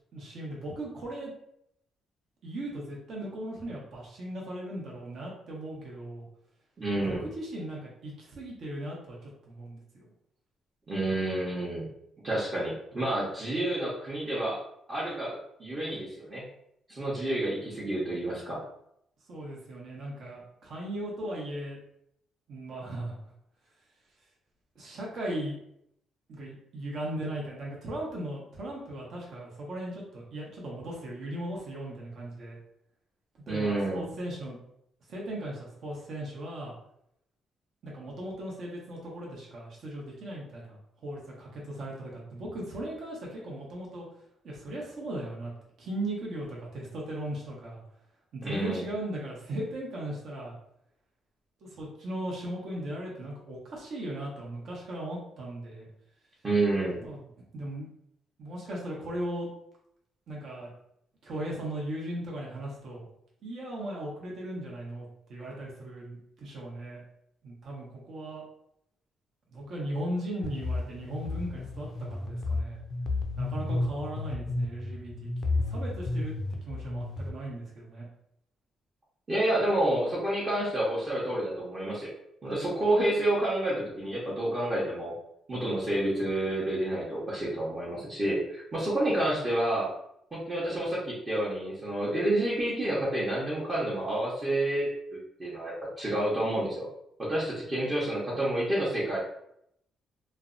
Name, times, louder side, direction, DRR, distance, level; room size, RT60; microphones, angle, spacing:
voice 1, 0.1-1.3 2.4-6.3 7.0-10.1 19.3-21.8 22.5-23.2 24.8-25.6 26.3-32.6 33.5-34.6 35.1-36.7 37.8-44.1 44.4-45.5 45.8-47.8 48.3-50.6 51.6-55.9 57.0-57.9 58.4-59.5 60.3-60.7 61.2-63.0 63.4-67.0 67.4-68.4 69.5-72.8 73.4-76.3 76.6-78.1, right 1 dB, 65° right, -3 dB, 0.8 m, -37 dB
voice 2, 6.8-7.3 10.9-11.9 12.2-14.6 14.9-16.4 16.9-18.6 33.5-34.1 48.4-48.9 56.4-57.0 79.3-82.1 82.4-85.2 85.5-89.9 90.3-94.9 95.4-96.9 97.2-99.2, right 1 dB, 30° right, -8 dB, 0.8 m, -29 dB
sound 1, 70.4-77.3, left 2 dB, 55° left, 0.3 m, -32 dB
2.5 x 2.1 x 2.5 m, 0.75 s
cardioid pair, 90°, 0 cm